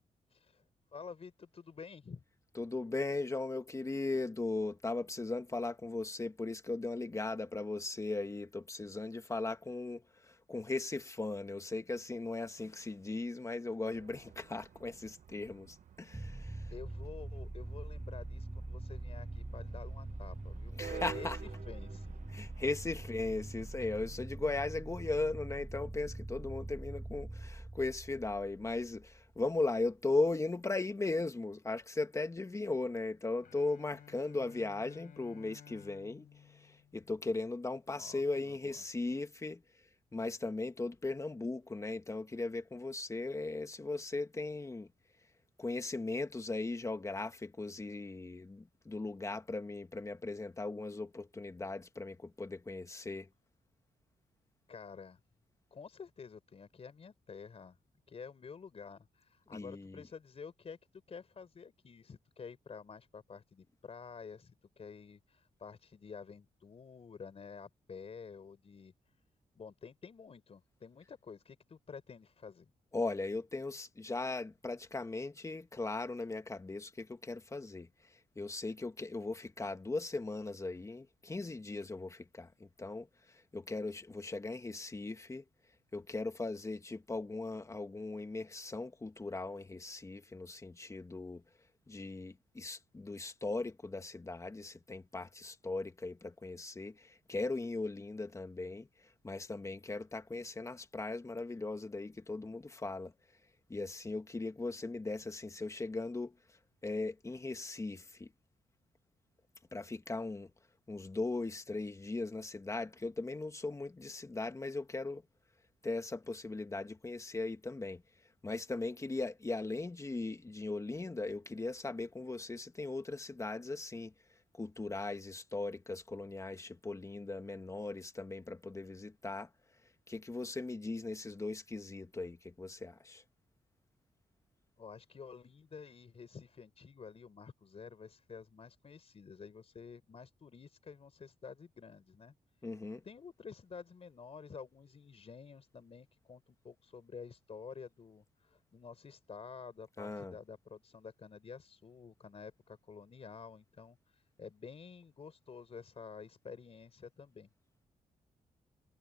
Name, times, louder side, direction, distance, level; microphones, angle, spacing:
voice 1, 0.3-0.6 0.9-2.2 16.7-21.3 21.7-22.1 38.0-38.8 54.7-55.2 55.7-57.8 58.1-60.8 61.1-68.9 69.5-72.7 134.8-142.3 143.0-154.0 154.4-157.5, left 5 dB, 45° left, 4.5 m, -50 dB
voice 2, 2.6-16.7 20.7-21.4 22.3-39.6 40.1-44.9 45.6-53.3 59.5-60.0 72.9-77.9 78.4-85.4 85.9-91.4 91.9-103.1 103.7-106.4 106.8-108.3 109.7-110.5 110.9-115.2 115.8-118.0 118.4-124.1 124.6-129.5 130.1-133.2 142.6-143.0 150.0-150.4, left 3 dB, 20° left, 1.7 m, -38 dB
sound 1, 13.9-24.2, right 9 dB, 60° right, 1.0 m, -51 dB
sound 2, 16.1-29.6, right 2 dB, 15° right, 5.9 m, -44 dB
Bowed string instrument, 33.4-37.5, left 9 dB, 75° left, 6.1 m, -57 dB
cardioid pair, 110°, 14 cm